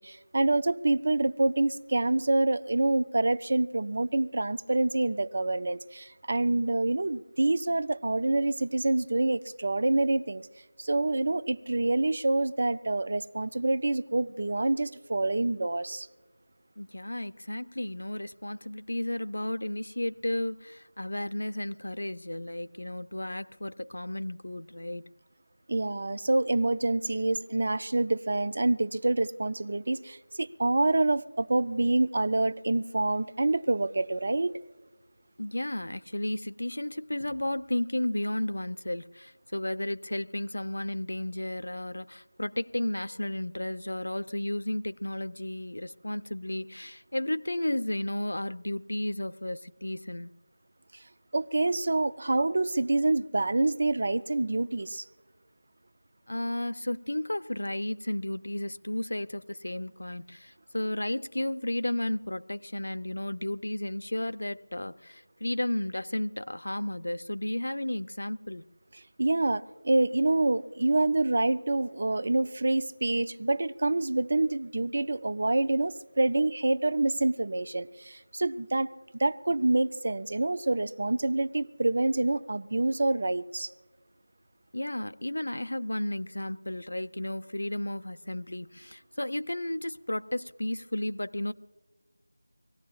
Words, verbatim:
And also people reporting scams or uh, you know corruption, promoting transparency in the governance. And uh, you know these are the ordinary citizens doing extraordinary things. So you know it really shows that uh, responsibilities go beyond just following laws. Yeah, exactly. You know, responsibilities are about initiative, awareness, and courage, uh, like, you know, to act for the common good, right? Yeah, so emergencies, national defense, and digital responsibilities, see, are all of about being alert, informed, and provocative, right? Yeah, actually, citizenship is about thinking beyond oneself. So, whether it's helping someone in danger or protecting national interest or also using technology responsibly, everything is, you know, our duties of a citizen. Okay, so how do citizens balance their rights and duties? Uh, so think of rights and duties as two sides of the same coin. So rights give freedom and protection, and you know duties ensure that uh, freedom doesn't uh, harm others. So do you have any example? Yeah, eh, you know, you have the right to, uh, you know, free speech, but it comes within the duty to avoid, you know, spreading hate or misinformation. So that that could make sense, you know. So responsibility prevents, you know, abuse or rights. Yeah, even I have one example, like you know freedom of assembly. So you can just protest peacefully, but you know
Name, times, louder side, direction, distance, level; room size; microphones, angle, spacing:
voice 1, 0.0-10.4 10.8-16.1 25.7-34.6 51.3-55.0 69.2-78.9 79.2-83.7, right 2 dB, 35° right, 0.4 m, -27 dB
voice 2, 16.8-25.1 35.4-50.3 56.3-68.6 84.7-91.5, left 1 dB, 80° left, 0.7 m, -33 dB
25.0 x 18.0 x 2.4 m
figure-of-eight pair, 180°, 0 cm